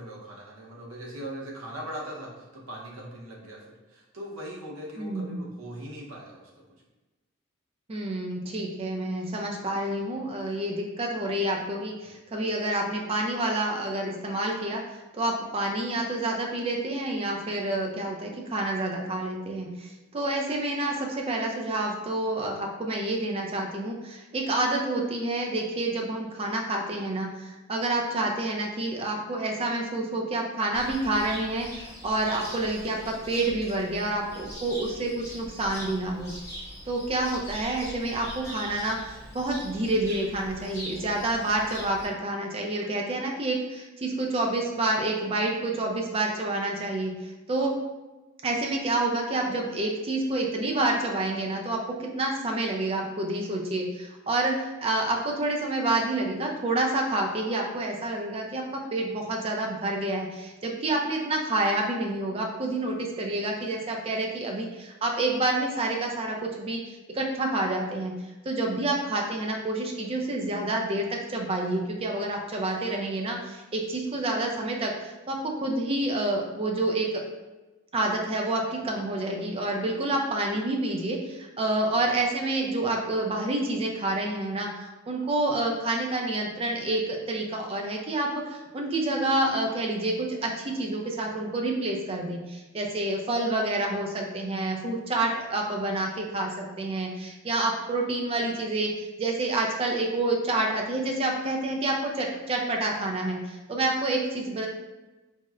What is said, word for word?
वो खाना खाने का मन हो गया। जैसे ही मैंने जैसे खाना बढ़ाता था, तो पानी कम पीने लग गया फिर। तो वही हो गया कि वो कभी हुँ। हो ही नहीं पाया उसका कुछ। हुँ, ठीक है, मैं समझ पा रही हूँ अ, ये दिक्कत हो रही है आपको कि कभी अगर आपने पानी वाला अगर इस्तेमाल किया, तो आप पानी या तो ज़्यादा पी लेते हैं या फिर अ, क्या होता है कि खाना ज़्यादा खा लेते हैं। तो ऐसे में ना सबसे पहला सुझाव तो अ, आपको मैं ये देना चाहती हूँ, एक आदत होती है देखिए जब हम खाना खाते हैं ना, अगर आप चाहते हैं ना कि आपको ऐसा महसूस हो कि आप खाना भी खा रहे हैं और आपको लगे कि आपका पेट भी भर गया और आपको उससे कुछ नुकसान भी ना हो। तो क्या होता है ऐसे में आपको खाना ना बहुत धीरे-धीरे खाना चाहिए, ज़्यादा बार चबाकर खाना चाहिए। वो कहते हैं ना कि एक चीज़ को चौबीस बार एक बाइट को चौबीस बार चबाना चाहिए। तो ऐसे में क्या होगा कि आप जब एक चीज़ को इतनी बार चबाएँगे ना, तो आपको कितना समय लगेगा आप खुद ही सोचिए। और अ, आपको थोड़े समय बाद ही लगेगा, थोड़ा-सा खा के ही आपको ऐसा लगेगा कि आपका पेट बहुत ज़्यादा भर गया है, जबकि आपने इतना खाया भी नहीं होगा। आप खुद ही नोटिस करिएगा कि जैसे आप कह रहे हैं कि अभी आप एक बार में सारे का सारा कुछ भी इकट्ठा खा जाते हैं। तो जब भी आप खाते हैं ना, कोशिश कीजिए उसे ज़्यादा देर तक चबाइए क्योंकि अब अगर आप चबाते रहेंगे ना, एक चीज़ को ज़्यादा समय तक, तो आपको खुद ही अ, वो जो एक आदत है वो आपकी कम हो जाएगी और बिल्कुल आप पानी भी पीजिए अ, और ऐसे में जो आप अ, बाहरी चीज़ें खा रहे हैं ना, उनको अ, खाने का नियंत्रण एक तरीका और है कि आप उनकी जगह अ, कह लीजिए कुछ अच्छी चीज़ों के साथ उनको रिप्लेस कर दें। जैसे फल वगैरह हो सकते हैं, फ्रूट चाट आप बना के खा सकते हैं या आप प्रोटीन वाली चीज़ें जैसे आजकल एक वो चाट आती है, जैसे आप कहते हैं कि आपको चट चटपटा खाना है, तो मैं आपको एक चीज़ ब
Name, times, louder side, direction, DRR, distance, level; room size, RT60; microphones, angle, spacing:
voice 1, 0.0-3.6 3.9-6.5, equal, 90° right, -3 dB, 0.8 m, -40 dB
voice 2, 5.0-5.4 7.9-14.8 15.1-36.3 36.9-47.1 47.5-47.7 48.4-68.1 68.4-77.1 77.9-104.7, right 2 dB, 30° right, 1 dB, 0.4 m, -28 dB
Cricket, 30.7-42.0, equal, 15° left, 0.7 m, -42 dB
4.1 x 2.0 x 2.4 m, 1.1 s
head